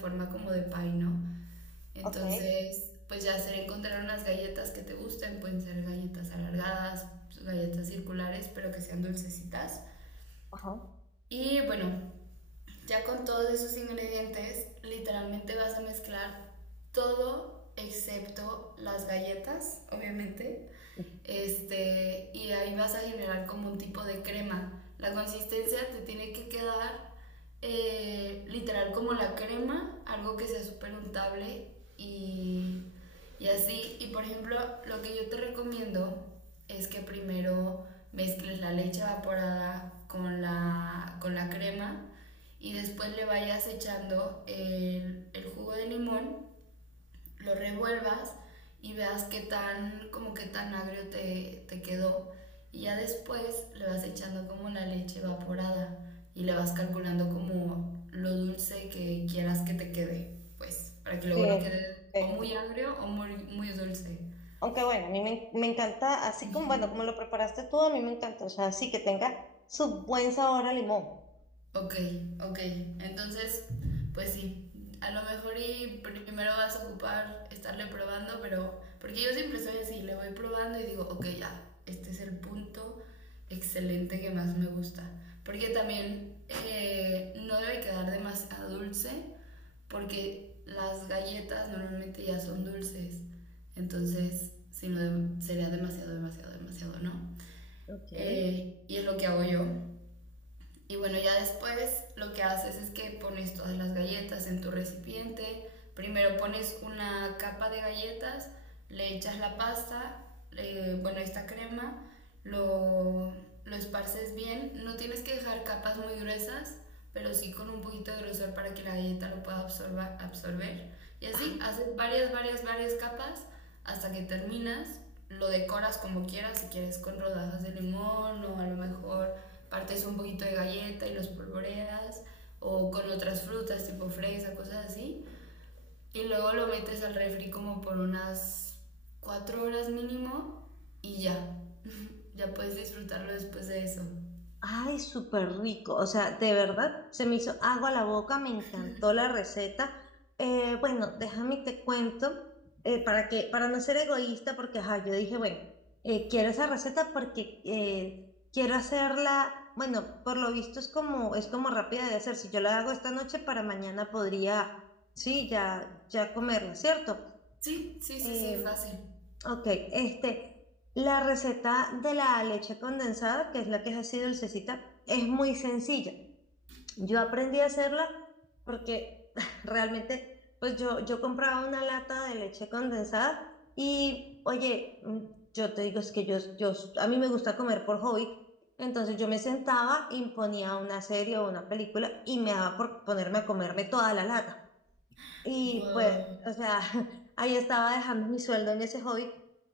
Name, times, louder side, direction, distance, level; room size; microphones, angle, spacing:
voice 1, 0.0-1.6 1.9-2.8 3.1-10.2 11.3-12.2 12.7-16.5 16.9-27.3 27.6-31.7 32.0-36.3 36.7-42.3 42.6-46.5 47.4-52.5 52.7-61.9 62.2-64.5 66.4-66.9 71.7-81.6 81.9-83.2 83.5-89.6 89.9-93.4 93.8-94.5 94.8-97.8 98.1-100.0 100.6-112.2 112.4-116.8 117.1-125.0 125.3-135.6 136.1-138.7 139.2-140.6 141.0-144.4 148.6-149.1 167.6-169.1 176.7-176.8 195.2-196.4, right 2 dB, 75° right, 1.8 m, -35 dB
voice 2, 2.0-2.4 10.5-10.8 61.4-61.6 62.1-62.2 64.6-69.3 69.7-71.1 97.9-98.4 121.3-121.6 144.6-149.9 150.4-151.6 151.9-152.3 152.8-155.6 156.0-158.1 158.5-159.5 159.8-164.7 165.2-167.2 168.2-168.7 169.4-170.4 171.0-174.8 175.1-176.1 177.0-178.1 178.7-179.0 179.4-180.2 180.6-183.4 183.8-184.2 184.4-185.3 185.5-188.3 188.8-194.4 195.4-196.2 196.4-197.1 197.4-199.3, left 2 dB, 20° left, 1.0 m, -31 dB
14.0 x 9.8 x 4.7 m
head